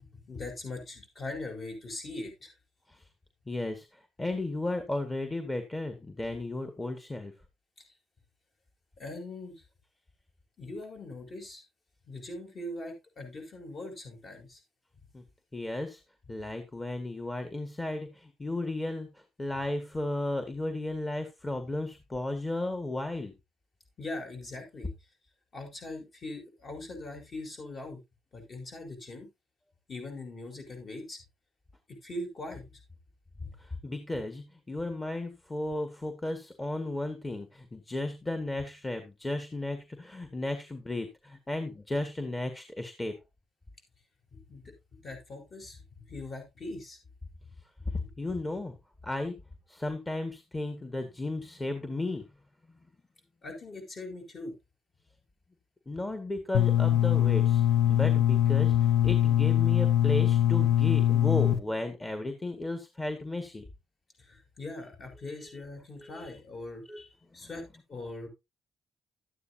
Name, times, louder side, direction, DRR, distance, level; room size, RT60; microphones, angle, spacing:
voice 1, 0.3-2.5 9.0-9.6 10.6-11.6 12.0-14.6 24.0-24.9 25.5-28.0 28.3-29.3 29.9-31.2 32.0-32.7 33.4-33.5 44.3-47.0 48.0-48.1 53.4-54.5 64.2-66.8 67.3-68.3, left 2 dB, 45° left, 3 dB, 6.2 m, -41 dB
voice 2, 3.5-3.9 4.2-7.3 15.1-15.2 15.5-16.0 16.3-19.1 19.4-23.3 33.6-43.2 48.2-48.8 49.0-49.4 49.7-52.2 55.9-57.6 57.9-63.6 65.4-65.6 66.0-66.3 66.9-67.0, left 2 dB, 20° left, 7 dB, 1.6 m, -34 dB
sound 1, 56.5-61.5, left 11 dB, 90° left, 1.0 m, -23 dB
12.5 x 9.4 x 2.7 m, 0.23 s
cardioid pair, 90°, 0 cm